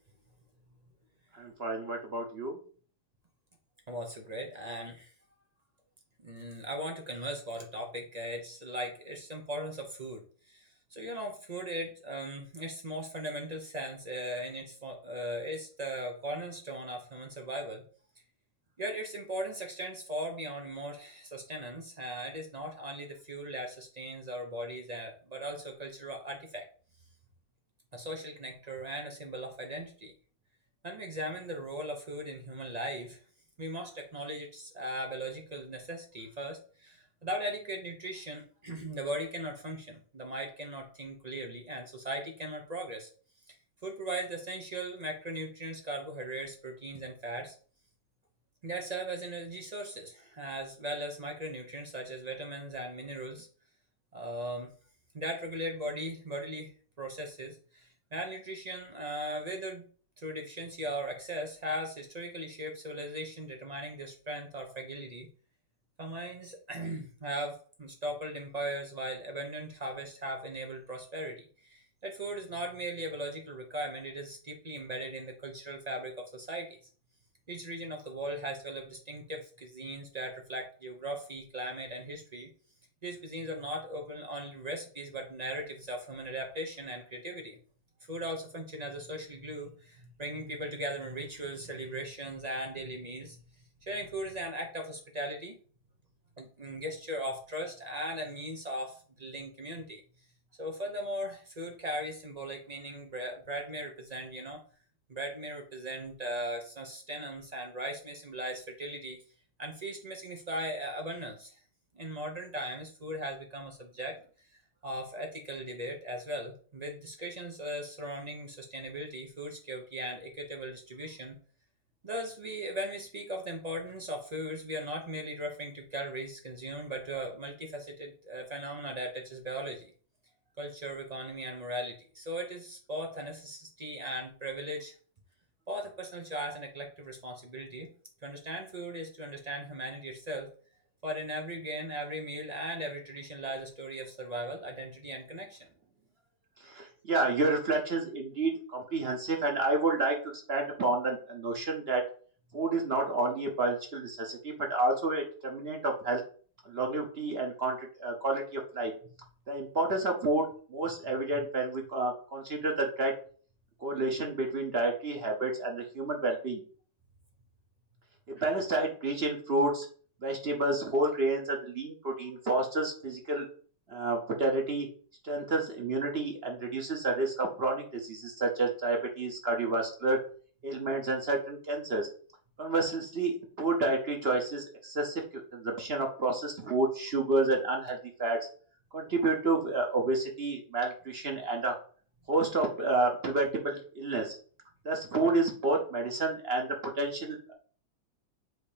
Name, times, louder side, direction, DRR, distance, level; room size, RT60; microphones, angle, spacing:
voice 1, 1.3-2.6 146.6-152.0 152.5-156.2 156.6-158.9 159.5-163.1 163.8-166.6 168.3-169.9 170.2-173.4 173.9-174.9 175.2-180.2 180.6-182.1 182.6-188.4 188.9-191.8 192.3-194.4 194.8-197.5, right 2 dB, 45° right, 2 dB, 0.9 m, -30 dB
voice 2, 3.9-5.1 6.2-17.8 18.8-26.7 27.9-30.1 30.8-33.2 33.6-43.1 43.5-43.6 43.8-47.5 48.6-53.5 54.1-54.7 55.1-56.7 57.0-59.8 60.2-65.3 66.0-76.8 77.5-82.5 83.0-87.6 88.1-93.4 93.8-95.5 96.4-100.0 100.6-104.6 105.1-109.2 109.6-111.6 111.9-114.2 114.5-121.3 122.0-129.9 130.6-134.9 135.7-137.9 138.2-140.5 141.0-145.7 168.4-168.5, right 1 dB, 65° right, 3 dB, 0.4 m, -38 dB
7.8 x 2.8 x 5.0 m, 0.43 s
omnidirectional pair, 2.2 m